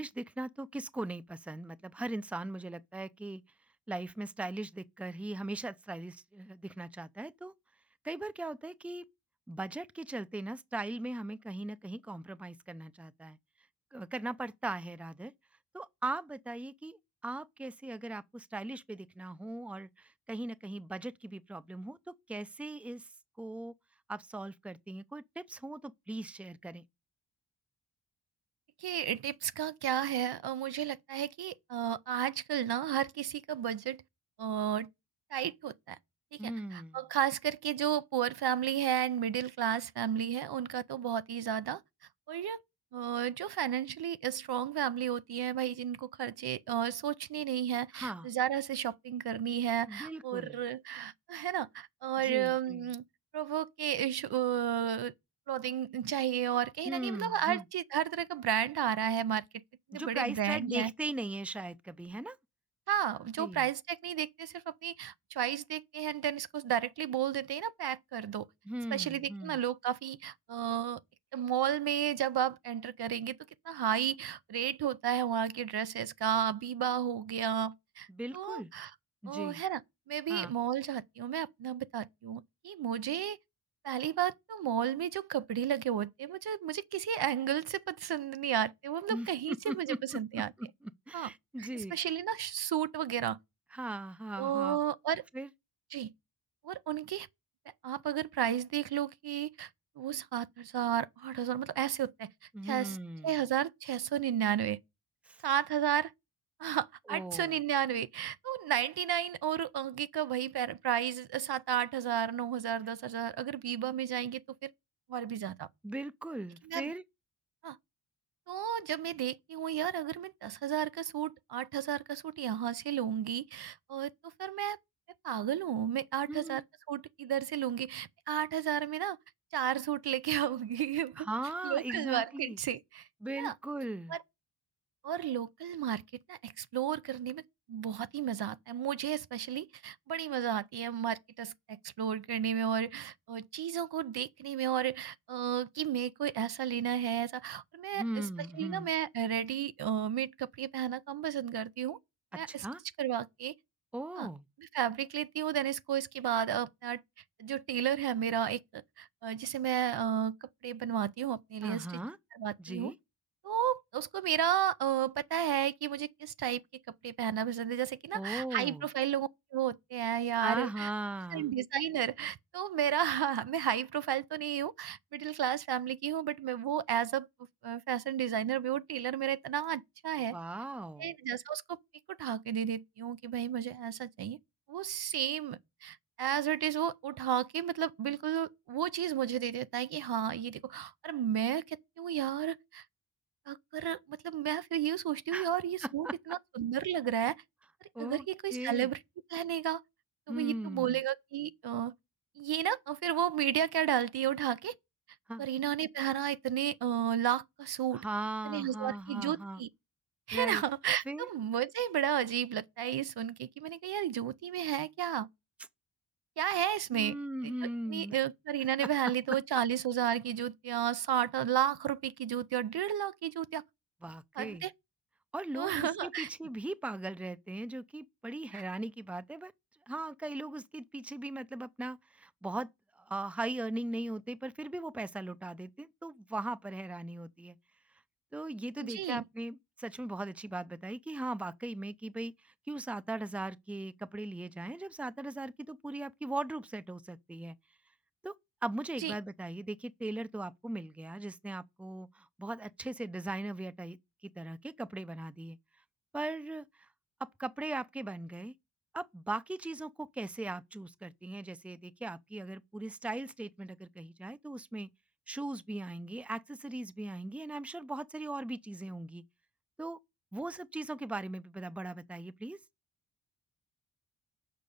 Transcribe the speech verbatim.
Stylish दिखना तो किसको नहीं पसंद मतलब हर इंसान मुझे लगता है कि लाइफ में स्टाइलिश दिखकर ही हमेशा स्टाइलिश अ, दिखना चाहता है। तो कई बार क्या होता है कि बजट के चलते ना स्टाइल में हमें कहीं न कहीं कॉम्प्रोमाइज़ करना चाहता है क करना पड़ता है रादर। तो आप बताइए कि आप कैसे अगर आपको स्टाइलिश भी दिखना हो और कहीं न कहीं बजट की भी प्रॉब्लम हो, तो कैसे इसको आप सॉल्व करती हैं? कोई टिप्स हो तो प्लीज़ शेयर करें। देखिए टिप्स का क्या है अ, मुझे लगता है कि अ, आजकल ना हर किसी का बजट टाइट होता है। ठीक है। हुँ। और खास करके जो पुअर फैमिली है एंड मिडिल क्लास फैमिली है उनका तो बहुत ही ज़्यादा। और अ, जो फाइनेंशियली स्ट्रॉन्ग फैमिली होती है भाई जिनको खर्चे अ, सोचने नहीं है, हाँ, ज़ारा से शॉपिंग करनी है और बिल्कुल। है ना, और जी, जी। प्रोवो के क्लोथिंग चाहिए और कहीं न कहीं मतलब हुँ, हर हुँ। चीज़ हर तरह का ब्रांड आ रहा है मार्केट में, इतने जो बड़े प्राइस टैग ब्रांड हैं। देखते ही नहीं है शायद कभी, है ना? हाँ, जो जी। प्राइस टैग नहीं देखते सिर्फ़ अपनी चॉइस देखते हैं एंड देन इसको डायरेक्टली बोल देते हैं ना पैक कर दो। स्पेशली हुँ, देखिए ना हुँ। लोग काफ़ी अ, मॉल में जब आप एंटर करेंगे तो कितना हाई रेट होता है वहाँ के ड्रेसेस का, बीबा हो गया। तो बिल्कुल। जी। ओ, है ना? मैं भी हाँ। मॉल जाती हूँ, मैं अपना बताती हूँ कि मुझे पहली बात तो मॉल में जो कपड़े लगे होते हैं, मुझे मुझे किसी एंगल से पसंद नहीं आते, वो मतलब कहीं से मुझे पसंद नहीं आते। हाँ, जी। स्पेशली ना सूट वगैरह। हाँ, अ, हाँ, हाँ। और फिर? जी, और उनके आप अगर प्राइस देख लो कि वो सात हज़ार आठ हज़ार मतलब ऐसे होते हैं। छह छह हुँ। हज़ार छह सौ निन्यानवे सात हज़ार आठ सौ ओह! निन्यानवे तो निन्यानवे और आगे का वही पैर प्राइस सात आठ हज़ार नौ हज़ार दस हज़ार अगर बीबा में जाएँगे तो फिर और भी ज़्यादा। बिल्कुल, लेकिन मैं फिर? हाँ, तो जब मैं देखती हूँ यार अगर मैं दस हज़ार का सूट आठ हज़ार का सूट यहाँ से लूँगी अ, तो फिर मैं मैं पागल हूँ। मैं आठ हज़ार हुँ। का सूट इधर से लूँगी। मैं आठ हज़ार में ना चार सूट लेके आऊँगी हाँ, लोकल एग्ज़ैक्टली। मार्केट से, है ना? बिल्कुल। और और लोकल मार्केट ना एक्सप्लोर करने में बहुत ही मज़ा आता है। मुझे स्पेशली बड़ी मज़ा आती है मार्केट एस एक्सप्लोर करने में और अ, चीज़ों को देखने में और अ, कि मेरे को ऐसा लेना है ऐसा। और मैं हुँ, स्पेशली ना हुँ। मैं रेडी अ, मेड कपड़े पहनना कम पसंद करती हूँ। मैं अच्छा! स्टिच करवा के हाँ, ओह! मैं फैब्रिक लेती हूँ देन इसको इसके बाद अपना जो टेलर है मेरा एक अ, जिसे मैं अ, कपड़े बनवाती हूँ अपने हाँ, लिए स्टिच हाँ। करवाती हूँ। जी। तो उसको मेरा अ, पता है कि मुझे किस टाइप के कपड़े पहनना पसंद है। जैसे कि ना हाई ओह! प्रोफाइल लोगों के वो होते हैं यार हाँ, फैशन हाँ। डिज़ाइनर। तो मेरा मैं हाई प्रोफाइल तो नहीं हूँ, मिडल क्लास फैमिली की हूँ बट मैं वो as a a, fashion designer भी वो टेलर मेरा इतना अच्छा है, वॉव! मैं जैसा उसको पिक उठा के दे देती हूँ कि भाई मुझे ऐसा चाहिए, वो सेम एज़ इट इज़ वो उठा के मतलब बिल्कुल वो चीज़ मुझे दे देता है कि हाँ, ये देखो। और मैं कहती हूँ यार अगर मतलब मैं फिर ये सोचती हूँ यार ये सूट इतना सुंदर लग रहा है, पर अगर ये कोई ओके। सेलिब्रिटी पहनेगा, तो वो ये तो हुँ। बोलेगा कि अ, ये ना अ, फिर वो मीडिया क्या डालती है उठा के, हाँ। करीना ने पहना इतने अ, लाख का सूट, इतने हाँ, हज़ार हाँ, की हाँ, हाँ। जूती, है ना? राइट, तो फिर? मुझे बड़ा अजीब लगता है ये सुन के कि मैंने कहा यार जूती में है क्या? क्या है इसमें? हुँ, इ इतनी हुँ। अ, करीना ने पहन ली तो वो चालीस हज़ार की जूतियाँ, साठ लाख रुपए की जूतियाँ, डेढ़ लाख की जूतियाँ, वाक़ई हद है। और तो लोग उसके पीछे भी पागल रहते हैं, जो कि बड़ी हैरानी की बात है। बट हाँ, कई लोग उसके पीछे भी मतलब अपना बहुत अ, हाई अर्निंग नहीं होते, पर फिर भी वो पैसा लुटा देते हैं, तो वहाँ पर हैरानी होती है। तो ये तो देखिए जी, आपने सच में बहुत अच्छी बात बताई कि हाँ, वाक़ई में कि भई क्यों सात आठ हज़ार के कपड़े लिए जाएँ, जब सात आठ हज़ार की तो पूरी आपकी वार्डरोब सेट हो सकती है। तो अब मुझे एक जी, बात बताइए, देखिए टेलर तो आपको मिल गया जिसने आपको बहुत अच्छे से डिज़ाइनर वियर टाइप की तरह के कपड़े बना दिए। पर अब कपड़े आपके बन गए, अब बाकी चीज़ों को कैसे आप चूज़ करती हैं? जैसे देखिए आपकी अगर पूरी स्टाइल स्टेटमेंट अगर कही जाए तो उसमें शूज़ भी आएँगे, एक्सेसरीज़ भी आएँगी एंड आई एम श्योर बहुत सारी और भी चीज़ें होंगी। तो वो सब चीज़ों के बारे में भी बड़ा बड़ा बताइए प्लीज़।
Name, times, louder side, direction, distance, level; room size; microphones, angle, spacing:
voice 1, 0.0-3.4 3.9-7.5 8.0-9.1 9.5-13.4 13.9-15.3 15.7-17.0 17.2-23.1 23.4-23.7 24.1-26.8 36.4-37.0 47.9-48.3 49.9-50.6 52.2-52.9 56.9-57.6 59.9-62.4 63.4-63.7 68.7-69.6 78.1-78.7 79.2-79.6 80.3-80.5 89.1-90.0 90.4-90.7 91.1-91.9 93.7-94.8 95.3-95.5 102.5-103.3 105.3-105.4 107.1-107.6 115.8-117.0 126.3-126.6 131.2-132.6 133.2-134.2 147.9-148.9 152.5-152.8 153.9-154.5 161.6-162.2 162.6-162.9 168.1-168.9 170.4-171.5 180.3-181.1 195.3-195.5 195.8-196.2 197.9-198.2 198.5-198.9 200.3-201.0 205.3-205.5 207.9-209.6 210.3-210.6 211.1-211.3 216.9-218.1 218.8-218.9 219.3-219.4 224.0-224.7 225.3-229.5 229.9-232.7 233.0-237.6 238.3-247.6 248.2-248.3 248.6-254.0 254.2-255.6 256.1-256.9 257.2-258.5 258.9-264.9 265.3-269.2 269.8-270.0 270.3-272.6, right 2 dB, 5° right, 0.5 m, -39 dB
voice 2, 28.8-34.0 34.4-34.9 35.3-36.0 36.3-41.8 42.3-42.6 42.9-53.0 53.3-55.1 55.5-59.4 59.9-60.9 62.9-68.5 68.9-71.0 71.3-73.4 73.7-78.1 78.3-78.9 79.3-79.8 80.1-83.4 83.8-90.5 91.1-91.3 91.6-93.4 94.4-95.2 95.9-96.1 96.6-97.3 97.8-99.7 100.0-102.3 102.6-103.0 103.2-104.8 105.4-106.1 106.6-114.7 115.1-115.7 116.7-116.9 117.6-117.8 118.5-124.8 125.2-126.6 126.9-129.2 129.5-131.3 131.6-133.1 133.4-133.5 134.1-134.2 135.0-136.0 136.3-137.4 137.7-141.5 141.8-148.3 148.5-152.0 152.3-152.7 153.0-153.5 154.2-154.3 154.7-157.0 157.4-161.9 162.3-162.9 163.4-166.6 167.0-170.9 171.3-177.3 177.6-180.4 181.0-181.8 182.1-184.4 184.7-192.8 193.5-197.4 198.0-199.0 199.3-199.8 200.3-201.9 202.4-204.7 205.4-208.0 208.4-209.7 210.3-215.3 216.4-217.2 217.4-217.5 217.9-223.6 224.4-224.7 225.5-226.3 228.5-228.6 238.8-239.2 249.0-249.1, right 10 dB, 60° right, 0.6 m, -33 dB
6.7 x 5.1 x 5.3 m
cardioid pair, 50°, 45 cm